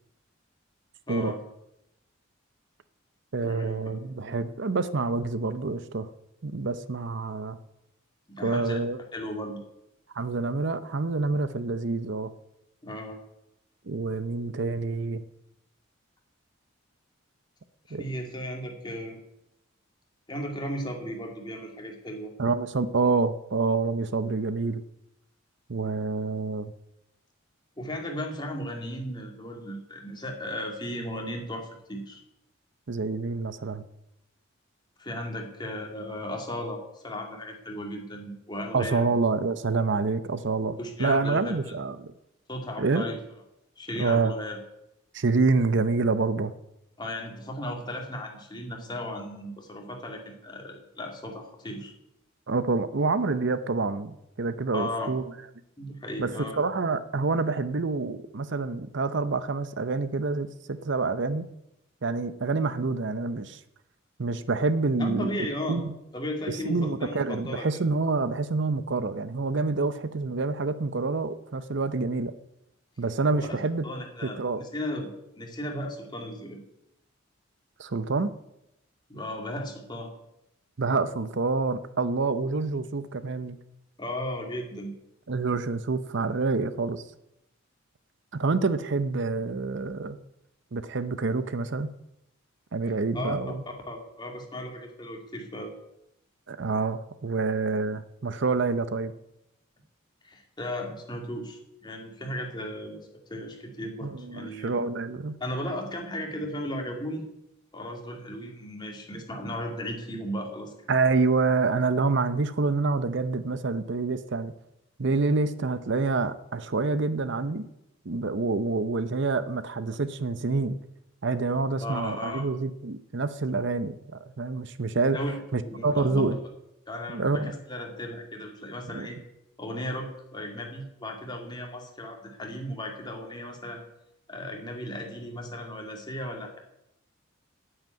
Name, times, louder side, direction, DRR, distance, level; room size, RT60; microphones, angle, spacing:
voice 1, 1.1-1.4 3.4-3.7 8.3-8.8 9.1-9.6 12.8-13.2 17.9-19.2 20.3-22.3 27.8-32.2 35.0-36.8 37.0-39.1 40.8-41.6 42.5-43.2 43.8-44.6 47.0-51.9 54.7-55.1 55.8-56.6 65.0-65.8 66.1-67.8 73.3-73.6 73.8-76.6 79.1-80.1 84.0-84.9 93.1-93.4 93.9-95.7 100.2-104.7 105.4-107.2 107.7-110.9 121.8-122.5 125.1-125.4 125.6-126.3 126.9-129.2 129.6-133.8 134.3-136.6, left 1 dB, 20° left, 1 dB, 2.3 m, -35 dB
voice 2, 3.3-6.1 6.4-7.6 8.4-9.0 10.1-12.3 13.9-15.2 17.9-18.0 22.4-24.8 25.7-26.7 32.9-33.8 38.7-42.1 42.8-43.0 44.0-44.3 45.1-46.5 52.5-55.2 56.2-56.3 56.6-61.5 62.0-63.6 64.2-65.3 65.7-66.0 66.5-72.3 73.0-73.8 74.2-74.7 77.8-78.3 80.8-83.6 85.3-87.0 88.3-90.2 90.7-91.9 92.7-93.6 96.5-99.1 104.0-105.4 110.9-114.5 115.0-117.6 118.0-120.8 121.2-125.2 125.5-126.4 127.1-127.5 128.9-129.1, right 3 dB, 60° right, 13 dB, 0.7 m, -27 dB
9.2 x 8.0 x 9.4 m, 0.84 s
head